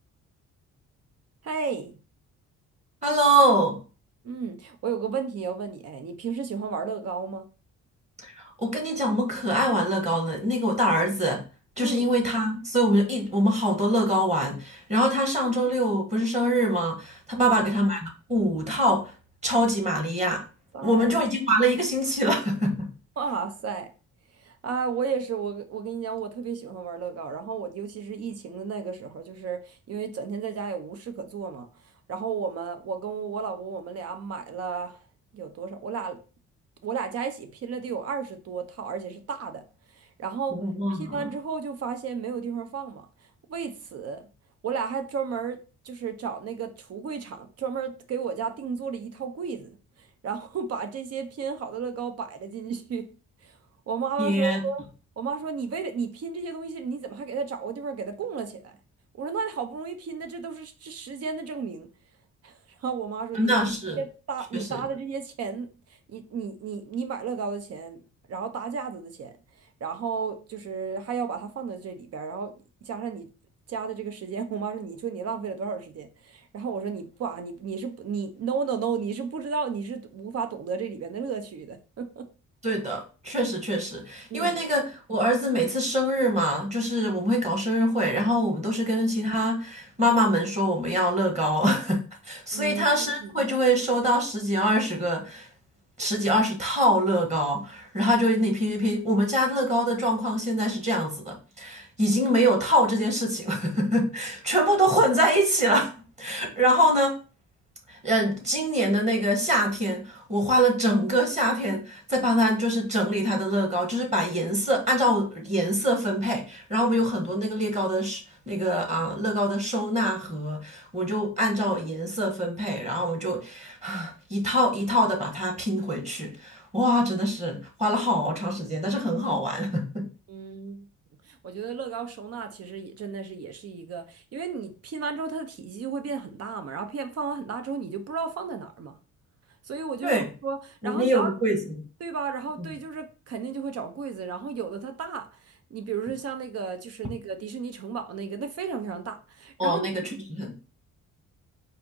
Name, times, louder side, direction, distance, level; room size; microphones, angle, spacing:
voice 1, 1.4-2.0 4.2-7.5 11.8-12.1 17.4-17.6 20.7-21.1 23.2-23.9 24.3-35.0 35.3-36.2 36.8-40.6 40.9-44.3 44.6-53.1 53.4-53.6 53.9-54.9 55.2-58.8 59.1-61.9 62.4-63.6 63.9-73.3 73.7-82.3 84.3-84.6 92.5-93.3 130.3-130.9 131.2-139.0 139.6-141.3 142.0-149.8, right 6 dB, 55° right, 0.8 m, -33 dB
voice 2, 3.0-3.8 8.2-11.4 11.8-19.1 19.4-20.4 20.8-22.9 40.5-41.2 54.2-54.6 63.3-64.0 64.5-64.8 82.6-84.8 85.1-95.5 96.0-105.9 106.2-107.2 107.9-130.1 140.0-140.2 140.8-141.6 149.6-150.0 150.3-150.5, equal, 25° right, 1.5 m, -24 dB
4.2 x 2.6 x 3.7 m
cardioid pair, 90°, 30 cm